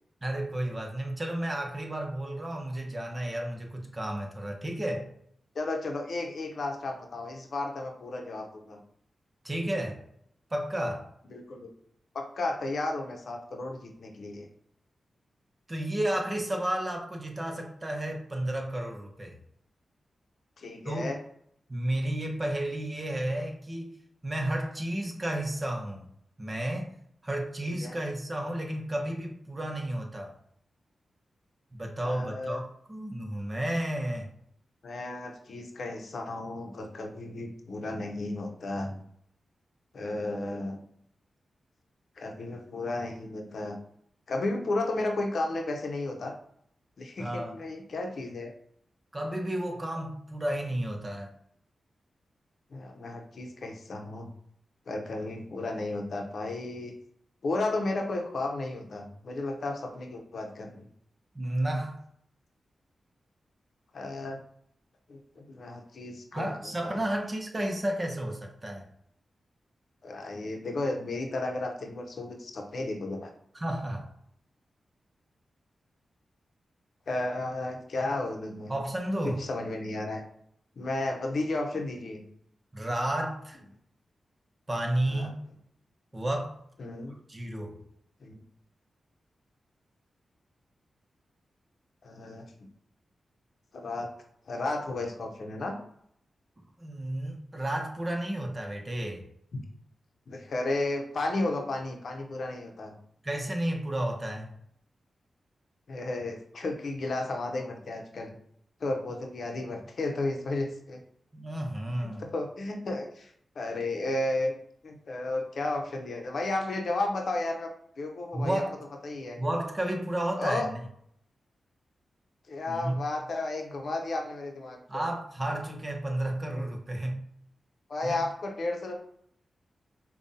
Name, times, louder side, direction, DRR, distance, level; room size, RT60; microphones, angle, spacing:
voice 1, 0.2-5.1 9.4-10.0 10.5-11.1 15.7-19.4 20.8-21.1 21.7-26.0 26.4-27.0 27.2-30.3 31.7-34.3 47.2-47.6 49.1-51.3 61.3-62.0 66.3-68.9 73.5-74.1 78.7-79.4 82.7-83.6 84.7-85.4 86.1-86.6 87.3-87.8 96.8-99.3 103.2-104.5 109.7-109.8 111.3-112.3 118.3-118.8 119.4-120.8 122.7-123.0 124.9-127.2 128.0-128.2, right 1 dB, 30° right, 2 dB, 0.9 m, -32 dB
voice 2, 5.5-8.8 11.3-11.7 12.1-14.5 20.6-21.2 27.6-27.9 32.0-32.6 34.8-39.0 39.9-40.8 42.2-43.8 44.3-46.3 47.0-48.5 52.7-54.3 54.9-56.9 57.4-60.9 63.9-64.4 65.1-66.5 66.8-67.0 70.0-73.3 77.1-78.7 79.2-80.2 80.8-82.2 85.1-85.3 86.8-87.2 88.2-88.4 92.0-92.4 93.7-94.1 94.5-95.8 99.5-99.6 100.3-102.9 105.9-108.3 108.8-111.0 112.3-113.3 113.6-114.5 114.8-117.7 118.0-118.6 119.0-119.4 120.4-120.7 122.5-125.1 126.5-126.6 127.9-129.1, left 2 dB, 65° left, 3 dB, 0.7 m, -33 dB
5.0 x 2.3 x 2.7 m, 0.68 s
cardioid pair, 55°, 0 cm